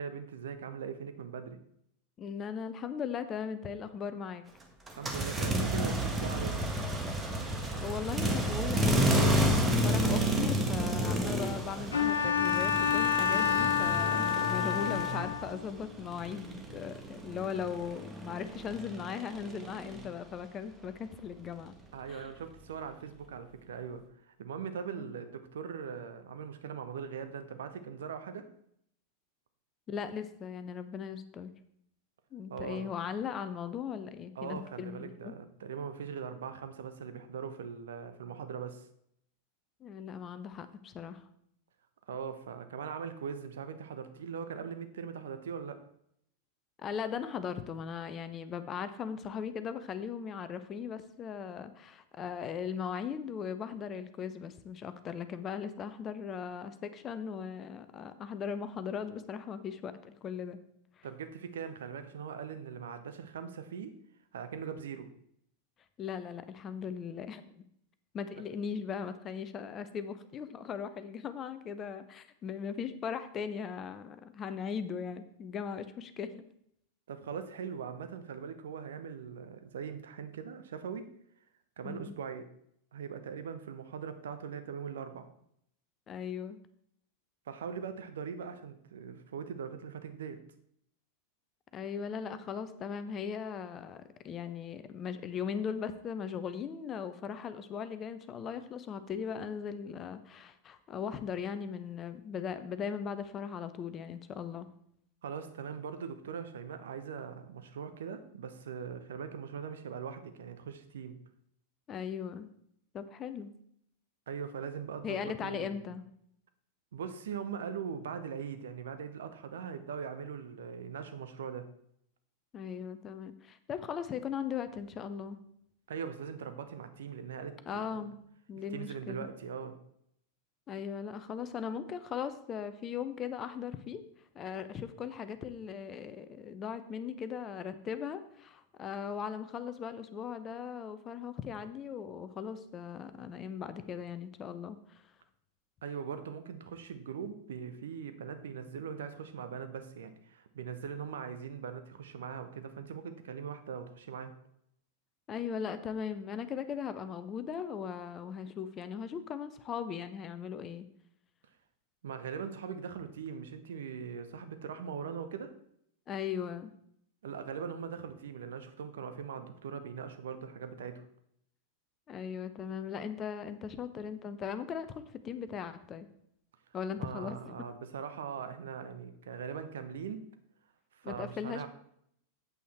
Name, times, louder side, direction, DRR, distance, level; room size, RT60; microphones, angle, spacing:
voice 1, 0.0-1.6 4.9-6.6 21.9-28.5 32.5-33.0 34.3-38.9 42.1-45.8 61.0-63.9 64.3-65.1 77.1-81.1 81.8-82.5 82.9-85.3 87.5-90.4 105.2-111.2 114.3-115.9 116.9-121.7 125.9-128.0 128.7-129.8 145.8-154.3 162.0-165.5 167.2-171.0 177.0-180.2 180.9-181.7, right 7 dB, 60° right, 9 dB, 0.9 m, -41 dB
voice 2, 2.2-4.5 7.7-21.7 22.1-22.3 25.0-25.1 29.9-31.5 32.3-35.3 39.8-41.2 46.8-60.6 61.0-61.1 66.0-67.6 68.1-76.4 81.8-82.1 86.1-86.6 91.7-104.7 111.9-112.5 112.9-113.5 115.0-116.0 122.5-125.4 127.7-128.2 128.5-129.3 130.7-134.0 134.3-145.0 155.3-160.9 166.1-166.7 172.1-176.1 176.7-177.6 181.0-181.7, left 7 dB, 25° left, 11 dB, 0.8 m, -38 dB
sound 1, 4.9-15.7 16.0-20.1, equal, 15° right, 1.6 m, -31 dB
Bowed string instrument, 11.9-15.6, left 8 dB, 75° left, 0.8 m, -28 dB
8.4 x 8.3 x 4.3 m, 0.71 s
figure-of-eight pair, 90°, 0 cm